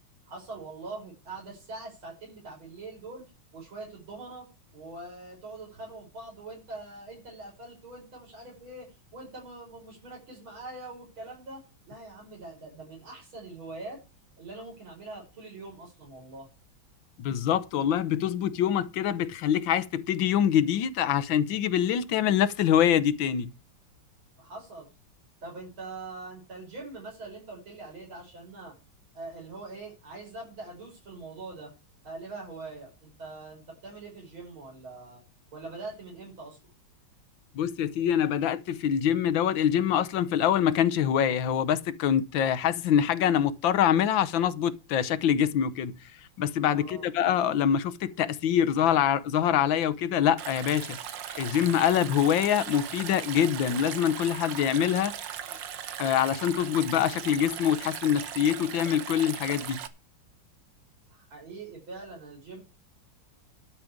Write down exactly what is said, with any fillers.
حصل والله، قاعده الساعه الساعتين بتاع بالليل دول وشويه الضمنه وتقعدوا تتخانقوا في بعض، وانت انت اللي قفلت وانت مش عارف ايه وانت م... مش مركز معايا والكلام ده. لا يا عم، ده ده, ده من احسن الهوايات اللي انا ممكن اعملها طول اليوم اصلا والله. بالظبط والله، بتظبط يومك كده، بتخليك عايز تبتدي يوم جديد عشان تيجي بالليل تعمل نفس الهواية دي تاني. حصل. طب انت انت الجيم مثلا اللي انت قلت لي عليه ده، عشان انا آه، اللي هو ايه عايز ابدا ادوس في الموضوع ده، اقلبها هوايه. انت انت بتعمل ايه في الجيم، ولا ولا بدات من امتى اصلا؟ بص يا سيدي، انا بدأت في الجيم دوت الجيم اصلا في الاول ما كانش هواية، هو بس كنت حاسس ان حاجة انا مضطر اعملها عشان اظبط شكل جسمي وكده. بس بعد كده اه. بقى لما شفت التأثير ظهر ع- ظهر عليا وكده، لا يا باشا، الجيم قلب هواية مفيدة جدا، لازم كل حد يعملها آه، علشان تظبط بقى شكل جسمه وتحسن نفسيته وتعمل كل الحاجات دي. حقيقي فعلا الجيم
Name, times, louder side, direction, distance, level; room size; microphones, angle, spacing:
voice 1, 0.3-3.2 3.5-4.5 4.7-14.0 14.4-16.5 24.4-24.9 25.4-28.7 29.1-31.7 32.0-35.2 35.5-36.6 46.7-47.1 61.1-62.6, right 3 dB, 85° right, 6.3 m, -43 dB
voice 2, 17.2-23.5 37.6-45.9 46.4-51.0 51.4-55.1 56.0-59.8, left 9 dB, 75° left, 1.6 m, -25 dB
Stream, 50.4-59.9, right 9 dB, 65° right, 1.6 m, -38 dB
12.0 x 5.1 x 8.5 m
omnidirectional pair, 2.2 m